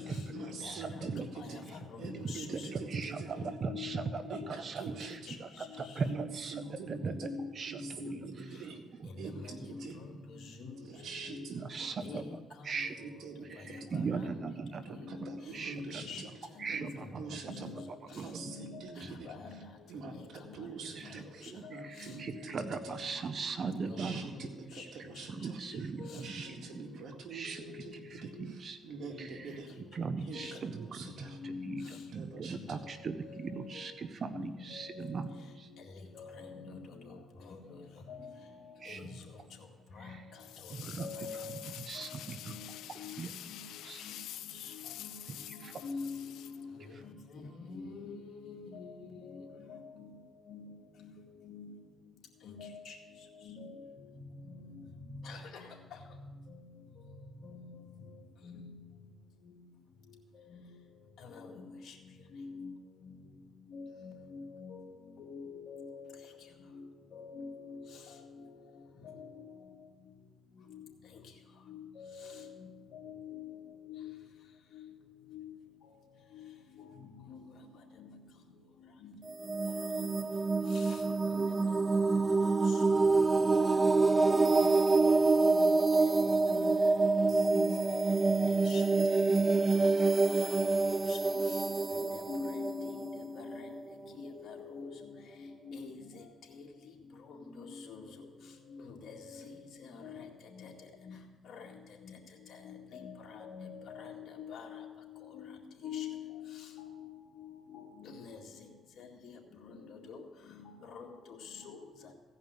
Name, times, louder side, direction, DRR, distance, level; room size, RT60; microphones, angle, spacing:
voice 1, 0.0-3.6 4.2-5.4 6.0-7.3 7.7-10.0 10.8-11.9 13.0-14.0 14.8-16.3 16.7-17.7 18.1-19.6 19.9-23.2 23.8-29.8 30.3-31.4 31.8-32.8, right 4 dB, 75° right, 1 dB, 2.0 m, -46 dB
voice 2, 0.6-1.3 2.2-2.3 2.7-7.3 7.5-7.8 8.1-8.5 9.0-9.1 11.5-12.2 12.6-13.0 13.5-15.8 16.6-18.4 19.0-19.1 21.0-24.5 25.3-26.3 26.8-26.9 27.3-28.8 29.2-29.5 29.9-31.0 31.4-35.7 38.8-39.2 40.0-40.3 40.7-42.6 43.2-43.4 43.8-44.0 45.3-45.7 46.9-47.0, right 5 dB, 50° right, 10 dB, 0.7 m, -40 dB
voice 3, 17.5-17.8 18.4-18.8 19.3-19.6 22.0-22.1 22.6-23.0 23.9-24.0 26.0-26.2 27.5-27.6 30.3-30.6 31.4-31.8 34.3-34.4 34.7-34.9 36.2-36.7 37.5-37.6 38.1-38.3 41.0-41.6 42.5-42.6 43.0-43.1 43.5-43.6 44.1-44.2 45.0-45.1 45.5-46.3 47.7-48.2 48.4-48.9 49.7-49.8 50.5-50.7 51.5-51.7 52.5-52.9 53.5-53.7 54.5-54.7 55.3-55.6 57.5-57.7 58.5-58.7 62.6-62.7 63.7-63.8 65.2-65.9 67.1-67.5 72.0-72.3 77.3-77.4 79.0-79.1 80.0-80.1 84.5-84.6 87.5-87.6 88.7-88.8 91.3-91.5 92.3-93.1 93.4-93.5 94.2-94.9 95.7-95.9 100.0-100.1 102.9-103.0 103.4-104.1 104.5-104.7 105.8-106.1 108.0-108.4 110.1-110.2 110.9-111.1 111.7-111.8, left 5 dB, 65° left, 0 dB, 2.1 m, -43 dB
sound 1, 40.4-47.1, left 12 dB, 90° left, 0.4 m, -47 dB
sound 2, 79.3-93.9, right 3 dB, 20° right, 0.3 m, -27 dB
16.0 x 5.5 x 7.7 m, 1.2 s
cardioid pair, 90°, 0 cm